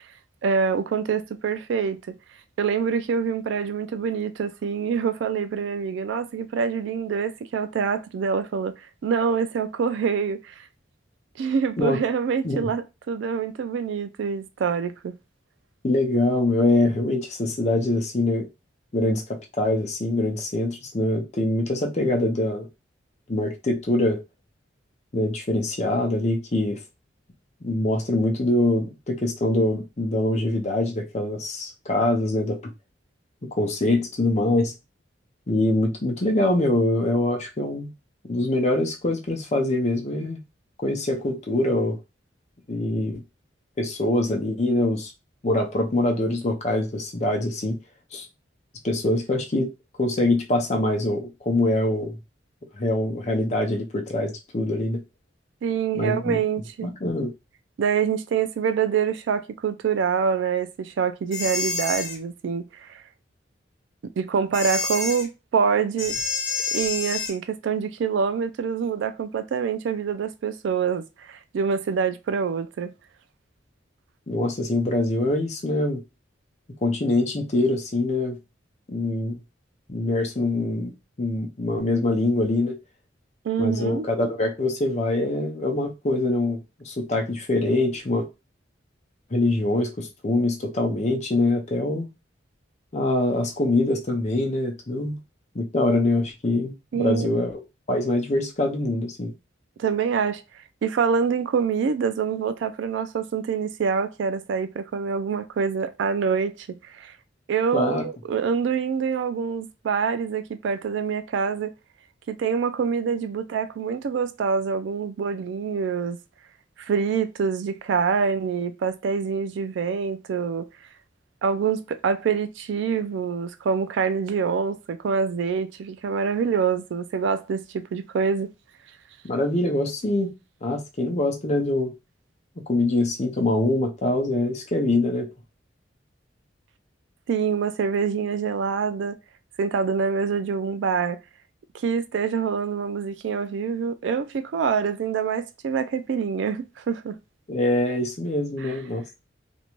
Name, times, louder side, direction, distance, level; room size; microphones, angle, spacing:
voice 1, 0.4-2.2 2.6-10.6 11.4-15.2 55.6-56.9 57.8-63.0 64.2-66.2 66.7-72.9 83.4-84.1 96.9-97.4 99.8-100.4 100.8-107.1 107.5-111.7 112.3-116.2 116.9-120.7 121.4-128.5 137.3-139.2 139.6-141.2 141.8-147.2 148.6-148.7, right 6 dB, 75° right, 0.3 m, -25 dB
voice 2, 15.8-18.5 18.9-19.2 19.6-22.7 23.3-24.2 25.1-26.8 27.6-32.6 33.6-34.7 35.5-37.9 38.3-40.4 40.8-42.0 42.7-43.2 43.8-45.1 45.4-47.8 48.1-48.2 48.8-49.7 50.0-52.2 52.8-55.0 55.9-56.4 56.8-57.3 74.3-76.0 76.8-78.4 78.9-79.4 79.9-80.9 81.2-82.8 83.6-88.3 89.3-92.1 92.9-95.2 95.5-97.6 97.9-99.3 107.7-108.1 129.2-130.3 130.6-131.9 132.7-135.3 147.5-149.0, left 2 dB, 40° left, 0.6 m, -24 dB
sound 1, 61.3-62.2 64.5-65.3 66.0-67.4, left 4 dB, 70° left, 1.0 m, -28 dB
2.6 x 2.2 x 2.9 m
head